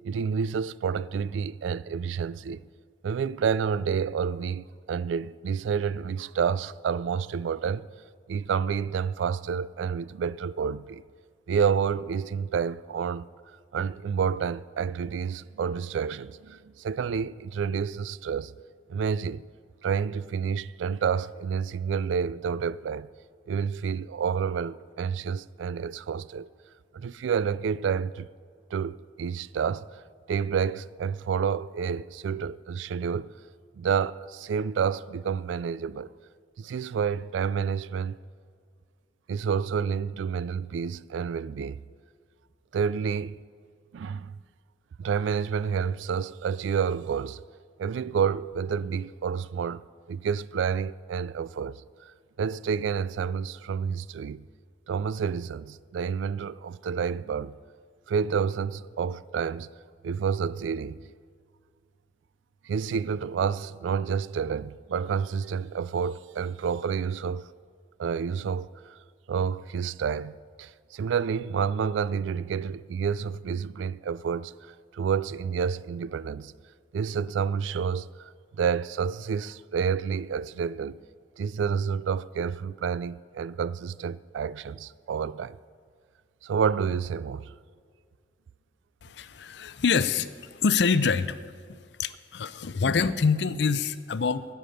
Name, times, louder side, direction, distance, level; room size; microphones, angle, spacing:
voice 1, 0.0-2.6 3.0-7.9 8.3-11.0 11.5-13.3 13.7-18.5 18.9-19.4 19.8-23.1 23.5-26.5 26.9-28.3 28.7-30.0 30.3-33.3 33.8-36.1 36.6-38.2 39.3-41.8 42.7-43.4 43.9-44.4 45.0-47.4 47.8-49.8 50.1-52.1 52.4-54.4 54.9-57.6 58.1-59.7 60.0-61.0 62.6-67.5 68.0-69.0 69.3-76.5 76.9-81.0 81.4-85.6 86.4-87.5, right 6 dB, 90° right, 0.3 m, -29 dB
voice 2, 89.0-91.4 91.7-94.5, left 5 dB, 65° left, 0.5 m, -26 dB
16.5 x 6.9 x 6.5 m
head